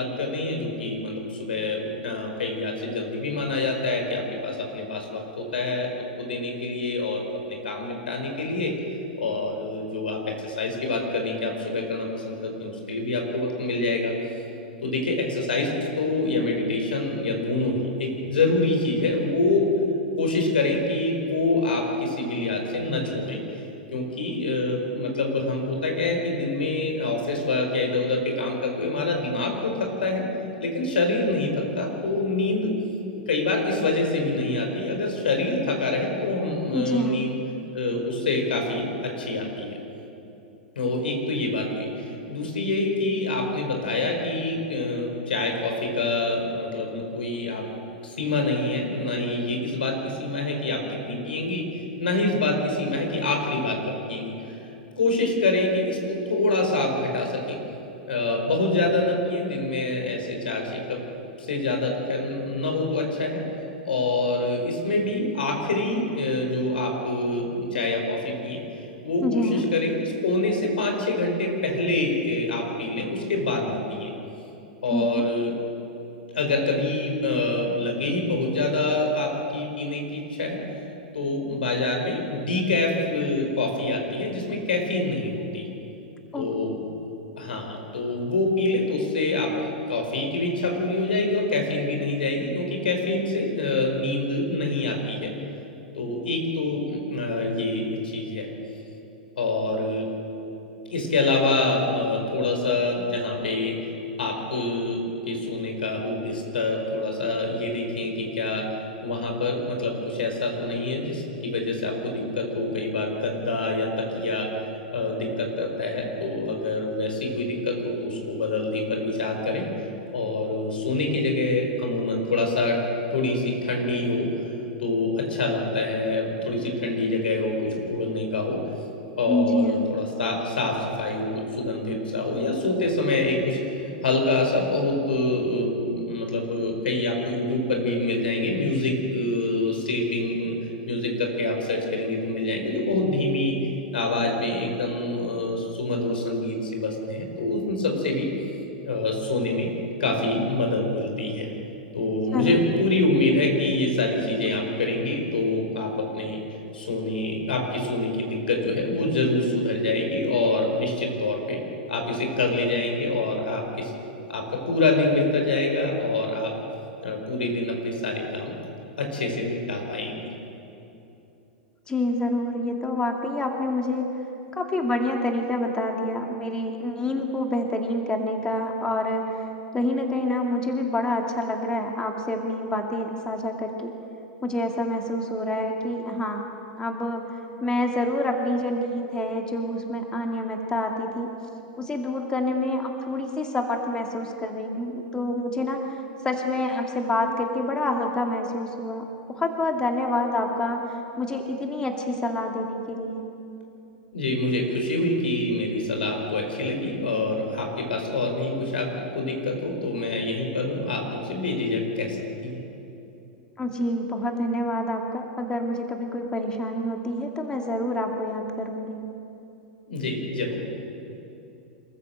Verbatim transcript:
अंतर नहीं है जो कि मतलब सुबह अ, कई ख्याल से जल्दी भी माना जाता है कि आपके पास अपने पास वक़्त होता है खुद को देने के लिए और अपने काम निपटाने के लिए। और जो आप एक्सरसाइज़ की बात कर रही हैं कि आप सुबह करना पसंद करती हैं, उसके लिए भी आपको वक़्त मिल जाएगा। तो देखिए एक्सरसाइज़ तो या मेडिटेशन या दोनों ही एक ज़रूरी चीज़ है, वो कोशिश करें कि वो आप किसी भी लिहाज से ना छूटें। क्योंकि अ, मतलब हम होता क्या है कि दिन में ऑफ़िस वर्क या इधर-उधर के काम करते हुए हमारा दिमाग तो थकता है, लेकिन शरीर नहीं थकता। तो नींद कई बार इस वजह से भी नहीं आती, अगर शरीर थका रहे तो हम जी अ, हाँ। नींद अ, उससे काफ़ी अच्छी आती है। तो एक तो ये बात हुई। दूसरी ये कि आपने बताया कि अ, चाय-कॉफ़ी का मतलब कोई आप सीमा नहीं है, ना ही ये इस बात की सीमा है कि आप कितनी पिएँगी, ना ही इस बात की सीमा है कि आखिरी बार कब पिएँगी। कोशिश करें कि इसको थोड़ा-सा आप घटा सकें। अ, बहुत ज़्यादा ना पिएँ, दिन में ऐसे चार छह कप से ज़्यादा तो ख़ैर न ना हो तो अच्छा है। और इसमें भी आखिरी अ, जो आप अ, चाय या कॉफ़ी पिएँ, वो जी कोशिश हाँ। करें कि सोने से पाँच छह घंटे पहले ए आप पी लें, उसके बाद ना पिएँ। ठीक है। और अगर कभी अ, लगे ही बहुत ज़्यादा आपकी पीने की इच्छा है, तो बाज़ार में डिकैफ़ कॉफ़ी आती है जिसमें कैफ़ीन नहीं होती। ओह! तो हाँ, तो वो पी लें तो उससे आपकी कॉफ़ी की भी इच्छा पूरी हो जाएगी और कैफ़ीन भी नहीं जाएगी क्योंकि कैफ़ीन से अ, नींद नहीं आती है। तो एक तो उम, अ, ये चीज़ है। और इसके अलावा अ, थोड़ा-सा जहाँ पे आप के सोने का हो बिस्तर, थोड़ा-सा ये देखें कि क्या वहाँ पर मतलब कुछ ऐसा तो नहीं है जिसकी वज़ह से आपको दिक्कत हो। कई बार गद्दा या तकिया अ, दिक्कत करता है, तो अगर वैसी कोई दिक्कत हो तो उसको बदलने पर विचार करें। और सोने की जगह अमूमन थोड़ा-सा थोड़ी-सी ठंडी हो, तो अच्छा लगता है। थोड़ी-सी ठंडी जगह हो, कुछ ओढ़ने का हो जी और हाँ। थोड़ा सा साफ-सफाई हो, कुछ सुगंधित सा हो या सोते समय एक कुछ हल्का-सा बहुत अ, मतलब कई आपको यूट्यूब पर भी मिल जाएँगे म्यूज़िक अ, स्लीपिंग म्यूज़िक करके आप सर्च करेंगे तो मिल जाएँगे, जो बहुत धीमी आवाज़ में एकदम अ, सुमधुर संगीत से बजते हैं, तो उन सब से भी अ, सोने में काफ़ी मदद मिलती है। तो मुझे ज़रूर। पूरी उम्मीद है कि ये सारी चीज़ें आप करेंगी, तो आप अपने सोने आपकी सोने की दिक्कत जो है, वो ज़रूर सुधर जाएगी और निश्चित तौर पे आप इसे कर ले जाएँगे और आप किस आपका पूरा दिन बेहतर जाएगा और आप अ, पूरे दिन अपने सारे काम अच्छे से निपटा पाएँगी। जी, ज़रूर। ये तो वाक़ई आपने मुझे काफ़ी बढ़िया तरीका बता दिया मेरी नींद को बेहतरीन करने का और कहीं न कहीं ना मुझे भी बड़ा अच्छा लग रहा है आपसे अपनी बातें साझा करके। मुझे ऐसा महसूस हो रहा है कि हाँ, अब मैं ज़रूर अपनी जो नींद है, जो उसमें अनियमितता आती थी, उसे दूर करने में अब थोड़ी-सी समर्थ महसूस कर रही हूँ। तो मुझे ना सच में आपसे बात करके बड़ा हल्का महसूस हुआ। बहुत-बहुत धन्यवाद आपका मुझे इतनी अच्छी सलाह देने के लिए। जी, मुझे खुशी हुई कि मेरी सलाह आपको अच्छी लगी और आपके पास और भी कुछ आपको दिक्कत हो, तो मैं यहीं पर हूँ, आप मुझसे बेझिझक कह सकती हैं। जी, बहुत धन्यवाद आपका। अगर मुझे कभी कोई परेशानी होती है, तो मैं ज़रूर आपको याद करूँगी। जी, ज़रूर।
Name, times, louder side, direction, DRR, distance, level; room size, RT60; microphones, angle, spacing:
voice 1, 0.0-5.9 6.2-8.7 9.1-14.1 14.8-15.7 16.0-19.7 20.2-23.4 23.9-29.7 30.0-30.2 30.6-31.5 31.8-32.7 33.3-37.3 37.7-39.8 40.7-47.6 48.0-51.7 52.0-54.3 55.0-57.6 58.1-61.0 61.4-63.4 63.8-68.6 69.0-74.1 74.8-75.5 76.3-80.6 81.1-85.6 86.4-86.8 87.4-95.3 95.9-98.5 99.4-100.1 100.9-103.8 104.2-108.7 109.0-114.5 114.9-119.7 120.1-122.8 123.1-124.3 124.8-128.6 129.2-140.5 140.9-148.3 148.8-149.7 150.0-151.5 151.9-156.4 156.7-161.6 161.9-163.9 164.3-166.5 167.0-168.5 169.0-170.2 204.1-212.6 219.9-220.6, left 2 dB, 80° left, 2 dB, 4.7 m, -26 dB
voice 2, 36.7-37.2 69.2-69.6 74.9-75.2 86.3-86.5 129.3-129.8 152.3-152.6 171.9-174.0 174.6-179.5 179.7-183.9 184.4-186.4 186.8-191.3 191.8-195.9 196.2-199.0 199.4-200.8 201.2-203.2 213.6-219.0, left 1 dB, 15° left, 2 dB, 2.3 m, -27 dB
27.0 x 14.5 x 7.8 m, 2.8 s
hypercardioid pair, 105°, 5 cm